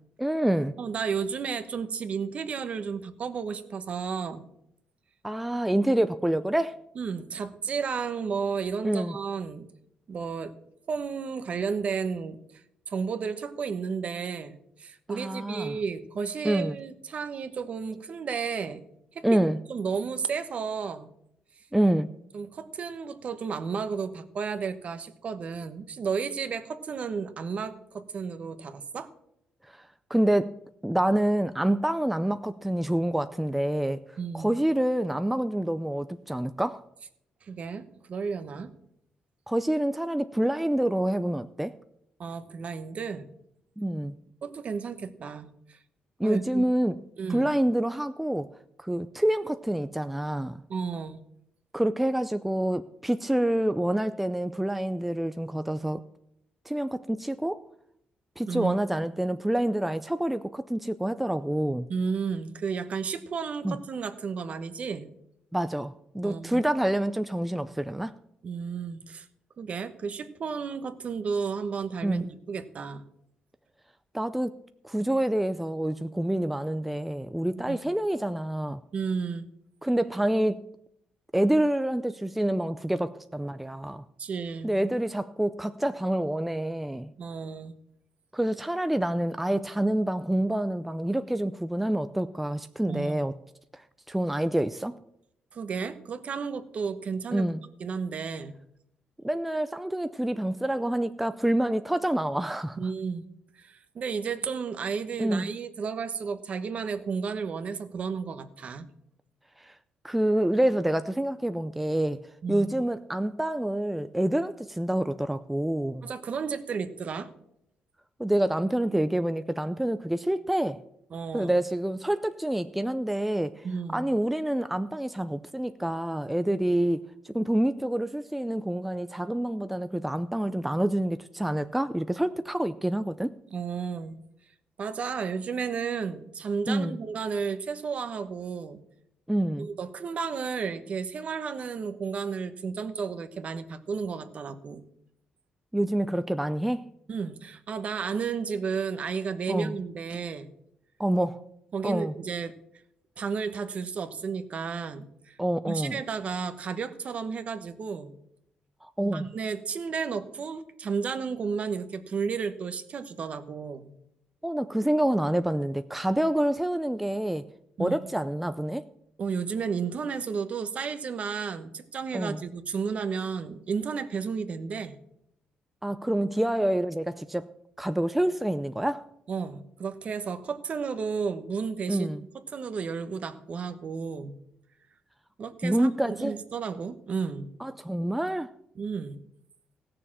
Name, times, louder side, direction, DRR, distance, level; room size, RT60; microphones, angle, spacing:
voice 1, 0.2-0.7 5.2-6.8 8.8-9.2 15.1-15.8 16.4-16.8 19.2-19.6 21.7-22.1 29.7-30.6 30.8-36.8 39.5-41.7 43.8-44.2 46.2-47.0 47.3-48.5 48.8-50.6 51.7-56.0 56.7-57.6 58.4-61.9 63.6-63.8 65.5-68.1 72.0-72.3 74.1-74.5 74.8-78.8 79.8-80.7 81.3-84.0 84.6-87.1 88.3-93.3 93.7-95.0 97.3-97.6 99.2-102.8 105.2-105.5 109.6-109.8 110.0-116.1 118.2-120.8 121.3-123.6 123.9-133.3 136.7-137.0 139.3-139.7 145.7-146.9 149.5-149.7 151.0-151.4 151.8-152.1 155.4-156.0 158.8-159.3 164.4-167.5 167.8-168.8 172.1-172.4 175.8-177.5 177.8-179.1 181.9-182.2 185.6-186.3 187.6-188.5, right 1 dB, 5° right, 10 dB, 0.4 m, -27 dB
voice 2, 0.8-4.5 6.9-9.7 10.1-10.5 10.9-12.4 12.9-18.8 19.1-19.2 19.7-21.1 22.3-29.1 34.2-34.6 37.4-38.7 42.2-43.2 44.4-45.8 46.2-46.6 47.2-47.5 50.7-51.2 58.5-58.8 61.9-65.1 66.2-66.6 68.4-69.3 69.6-73.0 77.7-77.8 78.9-79.4 84.2-84.7 87.2-87.7 92.9-93.2 95.5-97.5 97.8-98.5 102.8-103.2 103.6-108.9 112.4-112.7 116.0-117.3 121.1-121.5 123.6-124.0 133.5-134.2 134.8-138.8 139.6-144.8 147.1-150.5 151.7-152.5 153.2-155.4 155.7-158.1 159.0-163.9 167.8-168.0 169.2-175.0 179.3-182.1 182.5-184.3 185.4-187.5 188.8-189.2, right 5 dB, 45° right, 11 dB, 1.1 m, -33 dB
16.5 x 6.9 x 7.3 m, 0.77 s
cardioid pair, 135°, 3 cm